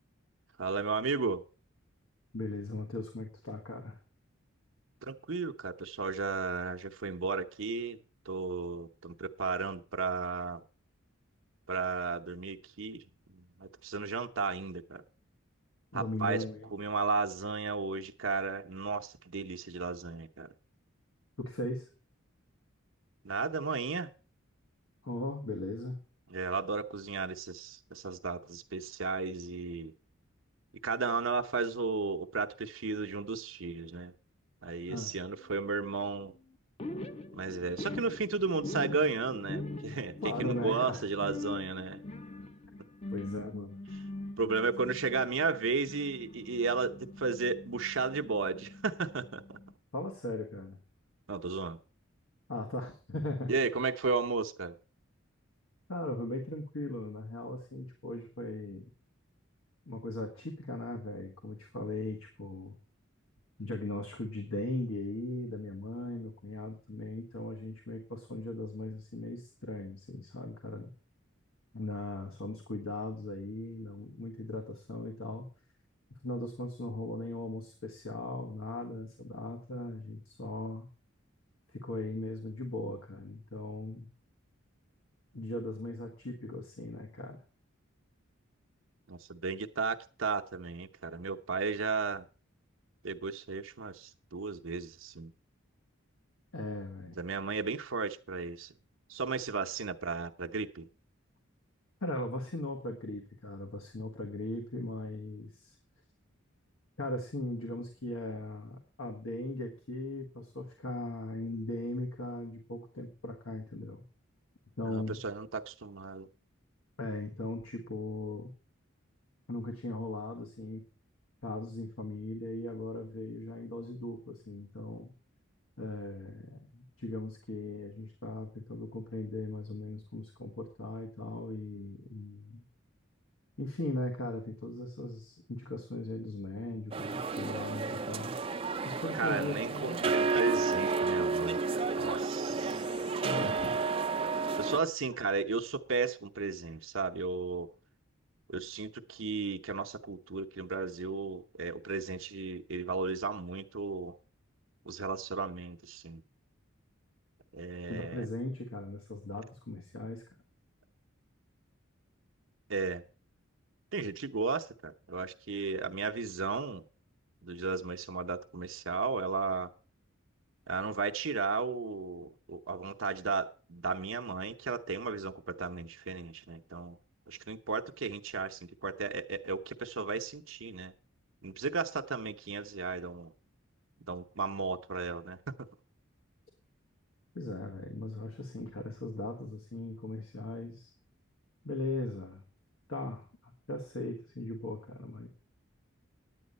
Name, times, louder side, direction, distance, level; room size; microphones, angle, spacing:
voice 1, 0.6-1.4 5.0-8.0 8.3-10.6 11.7-13.0 13.3-15.0 15.9-16.4 16.7-20.5 23.2-24.1 26.3-29.9 30.8-34.1 34.6-36.3 37.3-42.0 44.4-49.6 51.3-51.8 53.5-54.8 89.1-92.3 93.0-95.3 97.2-98.7 99.1-100.9 114.8-116.3 136.6-137.0 139.1-142.9 144.6-147.7 148.5-154.2 154.8-156.2 157.5-158.2 162.7-163.0 163.9-166.8 167.4-169.7 170.7-177.0 177.3-180.9 181.4-183.3 184.1-185.7, right 4 dB, 75° right, 0.8 m, -34 dB
voice 2, 2.3-4.0 15.9-16.7 21.4-21.9 25.0-26.0 34.9-35.1 40.2-41.0 43.1-43.8 49.9-50.8 52.5-53.5 55.9-58.9 59.9-62.8 63.6-70.9 71.7-75.5 76.2-80.9 81.7-84.1 85.3-87.4 96.5-97.2 102.0-105.8 107.0-114.0 114.8-115.2 117.0-118.5 119.5-120.8 121.4-125.1 125.8-132.6 133.6-138.4 138.8-140.1 142.7-143.8 157.9-160.2 187.3-190.9 191.6-192.4 192.9-195.3, left 2 dB, 85° left, 1.4 m, -38 dB
sound 1, 36.8-49.7, left 2 dB, 30° left, 0.6 m, -43 dB
sound 2, 136.9-144.8, right 4 dB, 25° right, 0.4 m, -31 dB
9.6 x 9.2 x 5.2 m
head